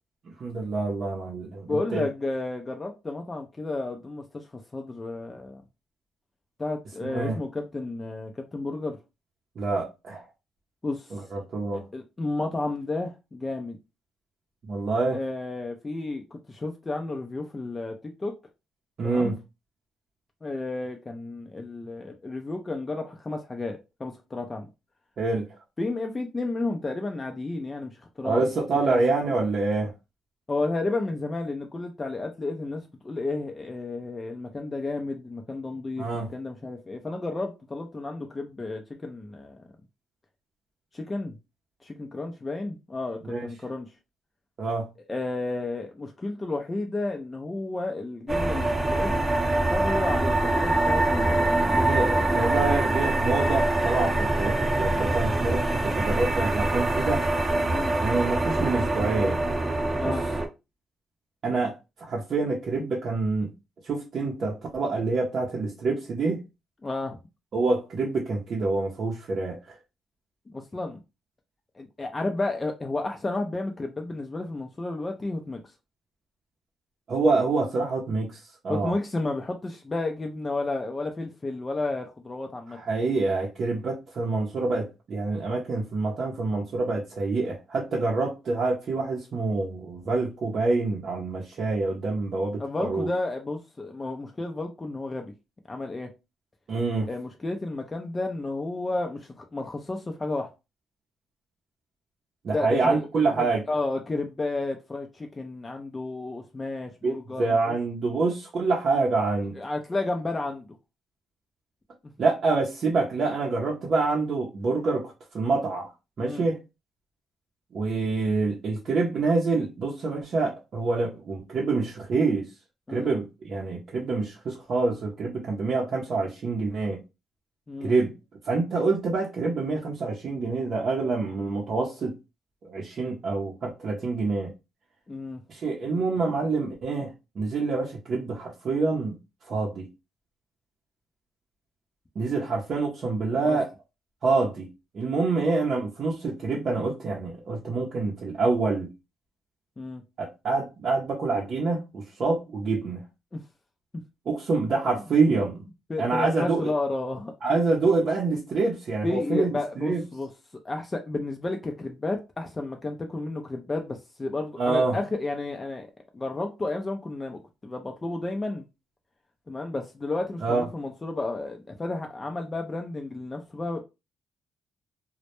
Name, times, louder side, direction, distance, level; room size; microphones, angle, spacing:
voice 1, 0.4-2.1 7.0-7.4 9.6-10.3 11.1-11.8 14.7-15.2 19.0-19.4 25.2-25.5 28.2-29.9 36.0-36.3 43.3-43.5 44.6-44.9 51.6-57.2 58.0-59.4 60.0-60.2 61.4-63.5 63.8-66.4 67.5-69.8 77.1-78.9 82.7-93.1 96.7-97.1 102.4-103.6 107.0-109.6 112.2-115.9 116.2-116.6 117.7-122.5 122.9-127.0 127.8-128.1 128.4-132.1 132.6-134.5 135.5-139.2 139.5-139.9 142.2-143.7 144.2-144.7 144.9-148.9 150.2-153.0 154.3-155.6 156.0-156.7 157.4-160.0 164.6-165.0 170.4-170.6, right 3 dB, 55° right, 0.6 m, -26 dB
voice 2, 1.7-5.6 6.6-9.0 10.8-11.5 11.7-13.8 15.1-18.3 19.0-19.3 20.4-24.7 25.8-28.4 28.9-29.0 30.5-39.7 40.9-41.4 41.8-43.9 45.1-49.2 49.7-52.2 57.7-57.9 60.0-60.3 66.8-67.2 70.5-71.0 71.8-75.6 78.7-82.8 92.6-95.3 95.7-96.1 97.0-100.5 102.5-103.1 103.4-107.7 109.5-110.7 116.2-116.5 122.9-123.1 127.7-127.9 135.1-135.4 143.4-143.6 149.8-150.0 153.3-153.4 153.9-154.0 155.9-157.3 159.0-160.3 160.6-165.9 166.1-168.7 169.5-173.8, left 2 dB, 25° left, 0.4 m, -32 dB
sound 1, 48.3-60.5, right 2 dB, 20° right, 0.6 m, -24 dB
2.1 x 2.0 x 2.9 m
cardioid pair, 90°, 0 cm